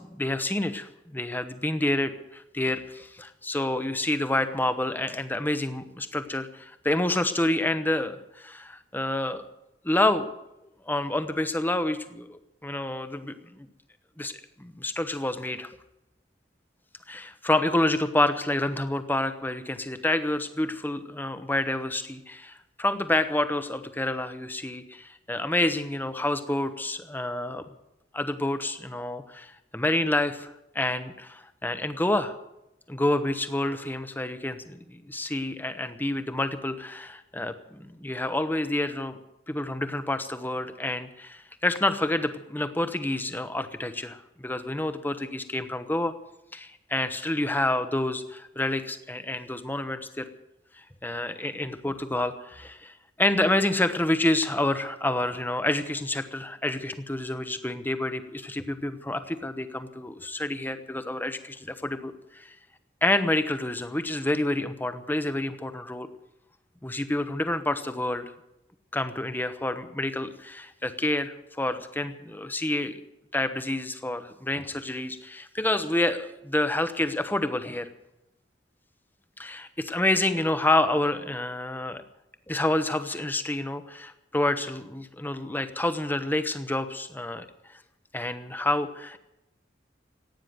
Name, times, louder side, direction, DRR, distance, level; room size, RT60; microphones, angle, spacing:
voice 1, 0.0-9.4 9.8-10.3 10.9-13.7 14.2-15.7 17.1-27.6 28.1-32.3 32.9-39.2 39.5-46.1 46.5-50.3 50.8-62.5 63.0-66.1 66.8-68.3 68.9-73.0 73.3-77.9 79.4-82.0 82.5-87.8 88.1-89.2, left 1 dB, 10° left, 10 dB, 1.1 m, -28 dB
15.5 x 9.6 x 9.5 m, 0.88 s
head